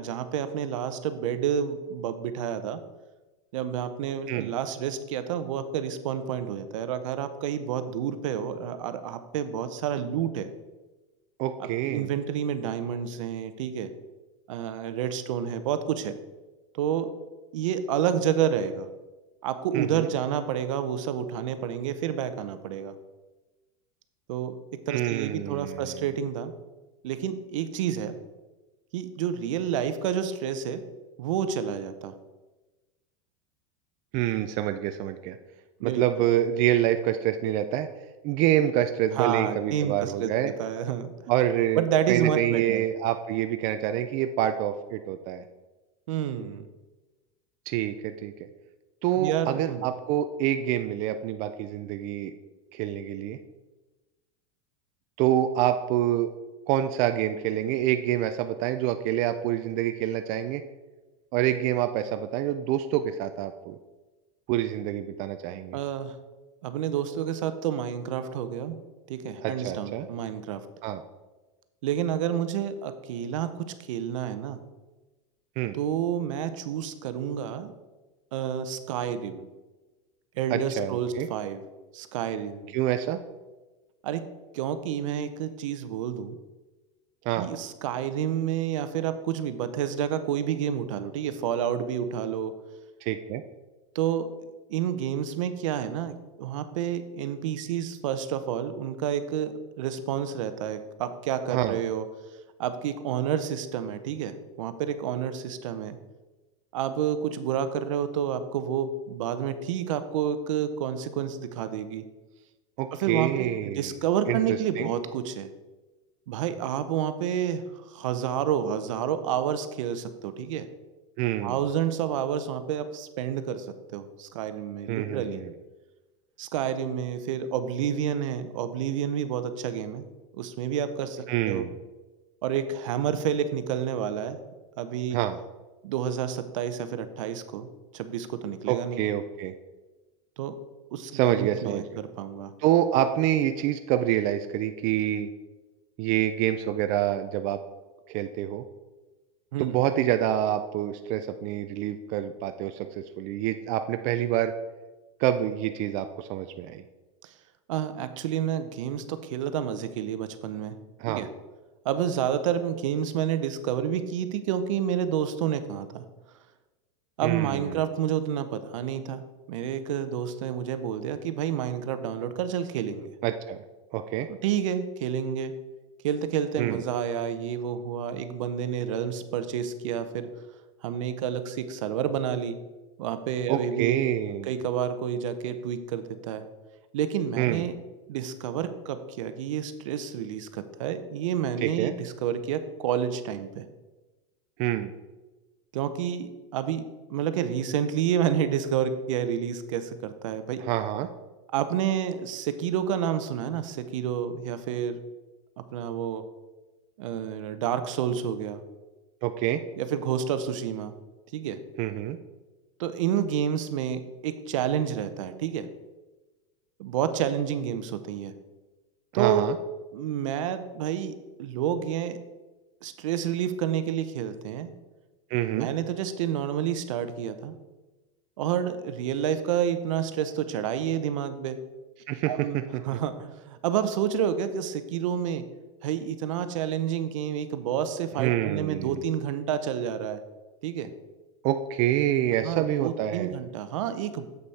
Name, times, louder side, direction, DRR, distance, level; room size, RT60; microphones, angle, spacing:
voice 1, 0.0-2.8 3.5-10.5 11.8-13.9 14.5-16.1 16.7-17.1 17.5-18.9 19.4-22.9 24.3-24.6 24.9-26.5 27.0-28.2 28.9-30.8 31.2-32.1 35.8-36.0 39.1-41.1 41.8-42.8 46.1-46.7 49.1-49.8 65.7-66.2 66.6-68.8 69.1-70.6 71.8-74.6 75.7-77.7 78.3-79.5 80.4-81.6 81.9-82.7 84.0-84.2 84.5-86.4 87.4-92.5 93.9-102.0 102.6-106.0 106.7-112.0 112.9-115.5 116.3-120.7 121.4-125.4 126.4-130.0 130.3-131.7 132.4-134.4 134.8-135.2 135.8-137.7 137.9-139.0 140.4-140.5 140.9-142.5 149.5-149.8 157.2-157.3 157.7-160.8 161.0-161.3 161.8-166.0 167.2-173.1 174.3-175.5 176.0-180.3 180.8-182.6 183.0-184.0 184.5-186.5 186.9-187.7 188.1-193.7 195.7-196.8 197.1-200.6 201.5-205.0 205.7-206.2 207.0-208.6 209.8-210.9 211.3-211.6 212.8-215.7 216.8-218.3 219.1-219.5 219.9-221.1 221.4-222.2 222.8-224.7 225.5-227.5 228.4-231.6 232.3-235.4 235.8-240.2 240.6-240.9 242.4-244.3, right 9 dB, 80° right, 11 dB, 0.7 m, -29 dB
voice 2, 11.4-12.1 19.7-20.1 24.9-26.0 34.1-35.4 35.8-37.9 38.2-40.5 41.3-45.4 47.7-48.3 49.0-52.3 52.7-53.4 55.2-56.3 56.7-60.6 61.3-63.8 64.5-65.8 69.4-70.1 70.8-71.0 75.6-75.8 80.5-81.3 82.7-83.2 87.2-87.5 93.0-93.4 101.5-101.8 112.8-113.9 114.3-114.9 121.2-121.6 124.9-125.5 131.3-131.7 135.1-135.4 138.7-139.5 141.1-141.8 142.6-145.3 146.0-147.6 148.1-148.6 149.6-154.5 155.2-156.8 161.0-161.2 167.2-167.8 173.2-173.6 173.9-174.3 176.6-176.8 183.5-184.5 187.4-187.7 191.6-191.9 194.6-194.9 200.6-201.1 209.2-209.6 211.8-212.2 219.1-219.6 225.3-225.7 232.1-232.8 238.2-239.0 241.4-243.4, right 12 dB, 50° right, 9 dB, 0.4 m, -27 dB
7.9 x 5.4 x 4.2 m, 1.2 s
supercardioid pair, 125°, 16 cm